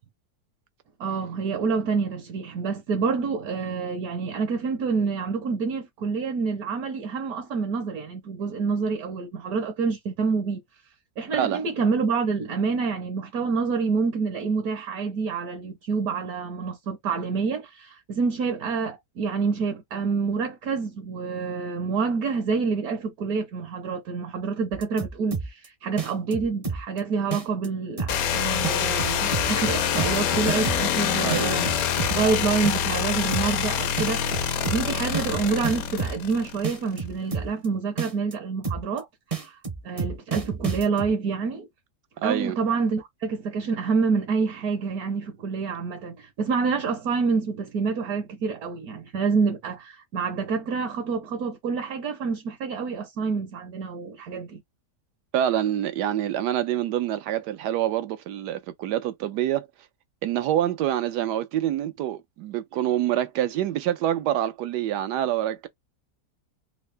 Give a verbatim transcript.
آه، هي أولى وتانية تشريح، بس برضو آه يعني أنا كده فهمت إن عندكم الدنيا في الكلية إن العملي أهم أصلا من النظري، يعني أنتوا الجزء النظري أو المحاضرات أو كده مش بتهتموا بيه. إحنا لا الاتنين لا. بيكملوا بعض الأمانة، يعني المحتوى النظري ممكن نلاقيه متاح عادي على اليوتيوب على منصات تعليمية، بس مش هيبقى يعني مش هيبقى مركز وموجه زي اللي بيتقال في الكلية. في المحاضرات المحاضرات الدكاترة بتقول حاجات أبديتد، حاجات ليها علاقة بال اخر احصائيات طلعت، ايوه. اخر جايد لاينز في علاج المرضى او كده. ممكن حاجات بتبقى موجوده على النت تبقى قديمه شويه، فمش بنلجأ لها في المذاكره، بنلجأ للمحاضرات آه، اللي بتتقال في الكليه لايف يعني. او ايوه. طبعا زي ما قلت لك السكاشن اهم من اي حاجه يعني في الكليه عامه، بس ما عندناش assignments وتسليمات وحاجات كتير قوي، يعني احنا لازم نبقى مع الدكاتره خطوه بخطوه في كل حاجه، فمش محتاجه قوي assignments عندنا والحاجات دي. فعلا يعني الامانه دي من ضمن الحاجات الحلوه برضه في ال... في الكليات الطبيه، ان هو انتوا يعني زي ما قلت لي ان انتوا بتكونوا مركزين بشكل اكبر على الكليه. يعني انا لو رك...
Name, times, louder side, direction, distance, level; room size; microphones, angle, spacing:
voice 1, 1.0-10.6 11.2-31.7 32.1-39.6 39.8-41.7 42.2-54.6, right 5 dB, 65° right, 1.2 m, -27 dB
sound 1, 24.7-25.7 26.0-27.0 27.3-27.7 28.0-28.3 28.6-31.0 31.3-32.3 32.6-33.0 33.3-33.7 34.0-36.3 36.6-37.7 38.0-38.3 38.6-39.0 39.3-41.1, right 5 dB, 35° right, 0.5 m, -30 dB
sound 2, 28.1-36.8, left 8 dB, 70° left, 1.0 m, -26 dB
voice 2, 31.2-31.6 42.2-42.6 55.3-59.7 60.2-65.7, right 11 dB, 85° right, 1.2 m, -26 dB
3.7 x 2.0 x 3.2 m
omnidirectional pair, 1.8 m